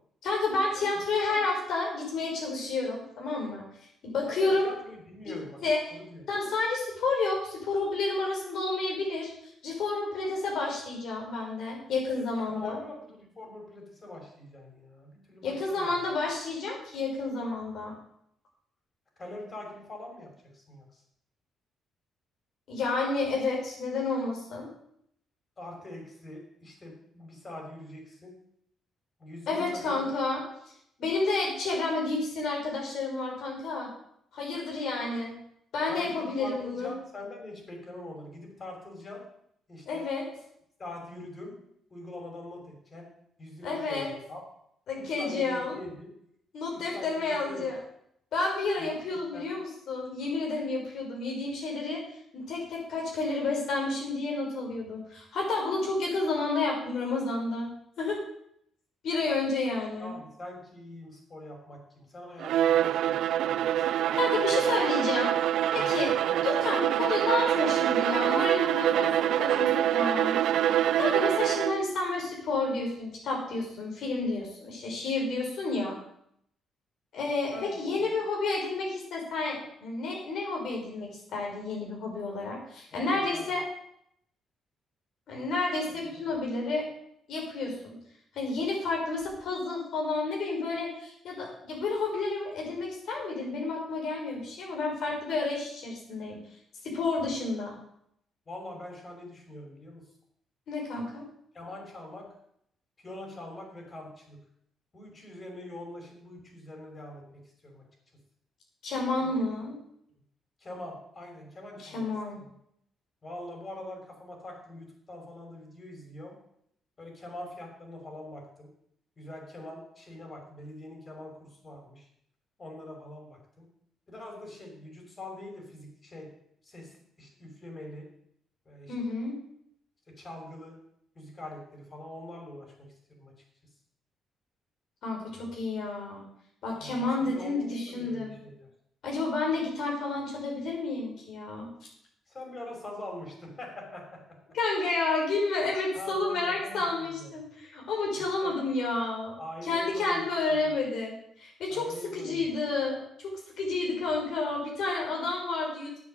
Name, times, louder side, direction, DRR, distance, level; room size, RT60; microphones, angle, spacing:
voice 1, 0.2-3.7 4.0-4.7 5.3-5.4 5.6-5.8 6.3-9.3 9.6-12.8 15.4-17.9 22.7-24.7 29.5-30.4 31.0-33.9 34.3-35.4 35.7-36.9 39.9-40.3 43.6-44.1 44.9-45.8 46.5-47.8 48.3-52.0 52.3-58.2 59.0-60.1 64.2-65.3 65.7-76.0 77.1-83.6 85.3-86.9 87.3-88.0 88.3-96.4 96.8-97.7 100.7-101.2 108.8-109.8 111.8-112.4 128.9-129.4 135.0-136.3 136.6-138.3 139.0-141.7 144.5-149.3 149.6-153.0 153.6-155.9, left 3 dB, 70° left, -1 dB, 5.8 m, -30 dB
voice 2, 4.3-5.6 5.9-6.2 12.5-16.0 19.2-21.0 25.6-28.4 29.2-30.1 35.9-39.3 39.7-40.0 40.8-41.6 41.9-43.1 43.4-44.4 45.0-46.1 46.7-47.6 48.8-48.9 49.3-49.5 60.0-64.2 64.4-64.7 65.7-66.4 69.0-69.2 77.5-78.1 82.9-83.5 85.8-86.3 98.5-100.1 101.5-102.3 103.0-104.4 104.9-107.8 109.2-109.5 110.6-112.1 112.3-112.5 113.2-116.4 117.0-118.7 119.2-122.1 122.6-123.7 124.1-126.3 126.6-128.1 128.7-129.2 130.1-130.8 131.1-133.3 136.8-137.6 137.9-138.7 142.3-144.2 145.9-147.3 148.2-148.6 149.4-150.2 150.5-150.7 151.7-152.4, left 1 dB, 35° left, 1 dB, 5.9 m, -44 dB
Bowed string instrument, 62.4-71.9, right 11 dB, 80° right, 0.4 m, -25 dB
9.5 x 8.3 x 8.0 m, 0.72 s
cardioid pair, 90°, 0 cm